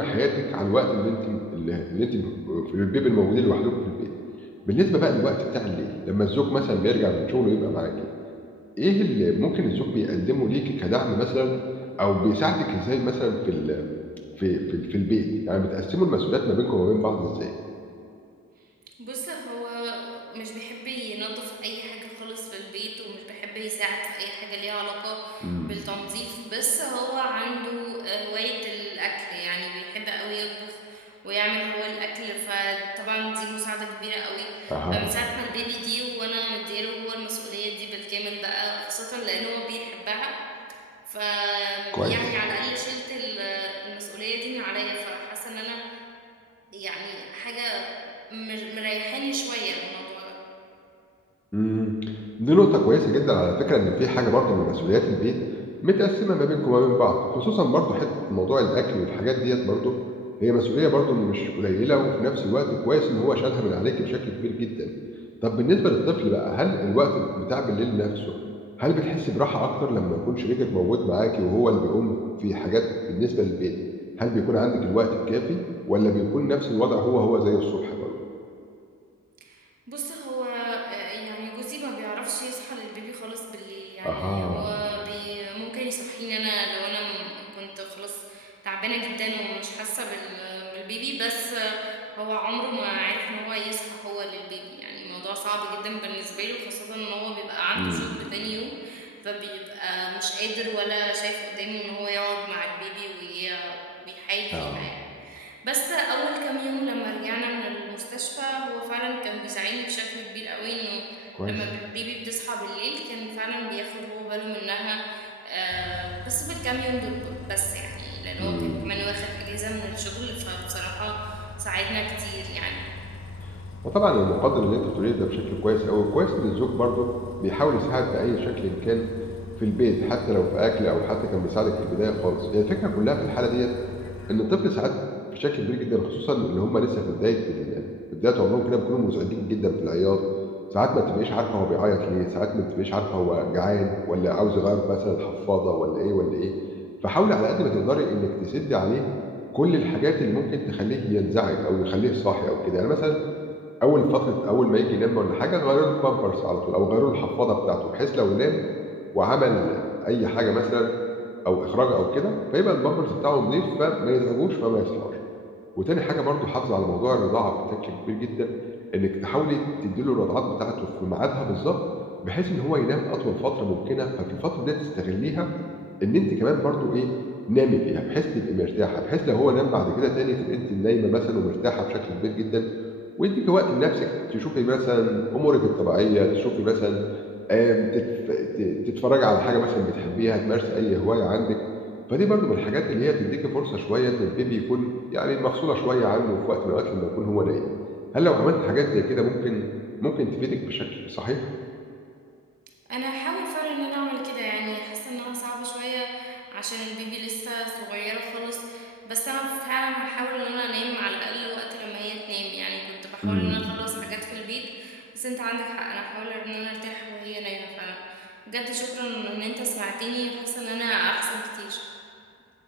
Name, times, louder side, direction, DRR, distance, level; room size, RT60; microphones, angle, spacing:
voice 1, 0.0-4.1 4.7-7.9 8.8-11.6 12.0-13.9 14.4-17.5 25.4-25.7 34.7-35.1 41.9-42.2 51.5-55.4 55.8-60.0 60.4-64.9 65.4-68.3 68.8-73.7 74.2-78.2 84.0-84.7 97.8-98.1 104.5-104.8 111.3-111.6 118.4-118.9 123.8-127.1 127.4-129.1 129.6-133.7 134.3-135.0 135.3-140.2 140.7-146.5 147.0-149.0 149.5-153.2 153.8-158.6 159.1-160.9 161.4-165.1 165.8-168.5 168.9-171.8 172.2-175.5 176.0-177.1 177.5-182.7 183.2-187.0 187.5-191.6 192.1-197.6 198.1-199.7 200.0-201.5 213.2-213.6, equal, 5° left, 1 dB, 0.5 m, -23 dB
voice 2, 19.0-40.3 41.1-46.0 46.7-47.9 48.3-50.3 79.4-79.6 79.9-117.2 117.5-122.8 202.9-221.8, right 3 dB, 40° right, 1 dB, 0.7 m, -31 dB
Bus, 115.7-134.4, left 3 dB, 60° left, 0.5 m, -39 dB
8.3 x 7.4 x 4.4 m, 2.4 s
head